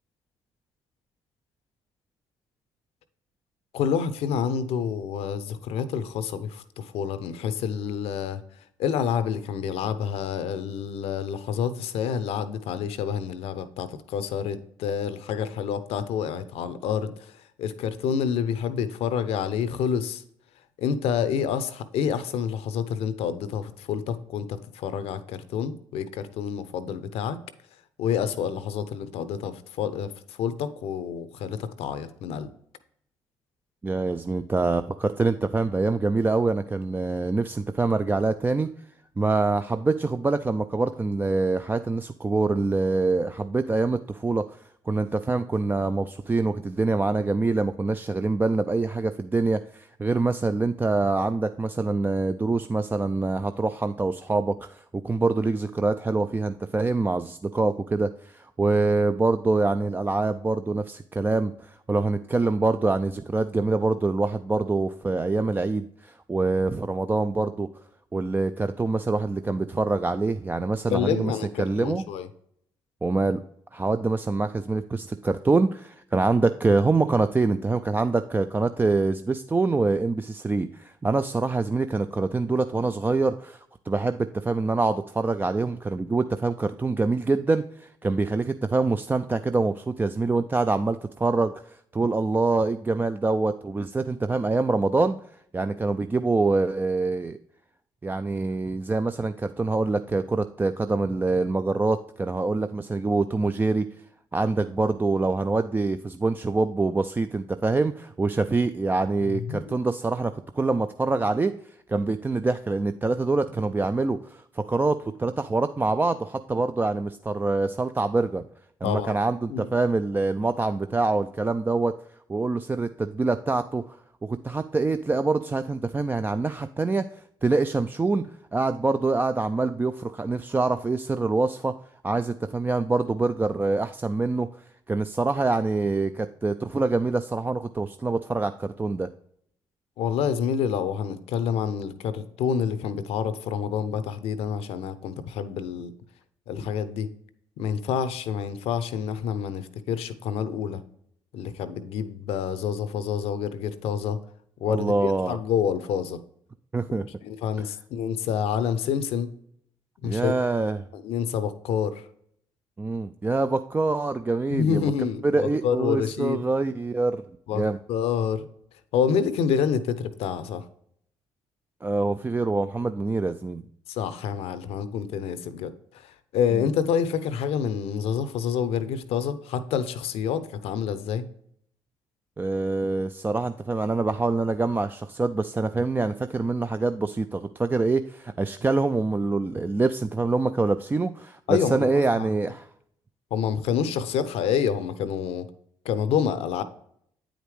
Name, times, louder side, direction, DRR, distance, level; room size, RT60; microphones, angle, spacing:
voice 1, 3.7-8.4 8.8-17.3 17.6-20.2 20.8-27.4 28.0-32.5 70.9-72.3 109.2-109.7 118.8-119.2 119.5-119.7 140.0-145.9 146.5-147.1 147.6-150.8 151.3-154.2 154.6-156.2 157.2-159.3 160.0-160.4 160.9-162.0 164.5-166.4 167.5-167.6 167.9-168.5 168.9-170.6 173.9-181.2 191.5-192.3 193.3-195.5 195.8-196.6, left 7 dB, 70° left, 13 dB, 0.6 m, -28 dB
voice 2, 33.8-38.7 39.2-44.6 44.9-67.7 68.1-71.3 71.6-72.0 73.0-73.4 73.7-95.2 95.5-97.4 98.0-103.9 104.3-118.4 118.8-121.9 122.3-127.1 127.4-131.8 132.0-134.5 134.9-139.1 154.7-155.4 156.7-157.0 160.0-160.8 162.8-164.9 165.2-167.2 167.5-167.8 171.8-173.6 176.5-176.6 182.4-192.7, right 3 dB, 20° right, 9 dB, 0.4 m, -25 dB
8.9 x 5.0 x 3.2 m, 0.69 s
hypercardioid pair, 55°, 11 cm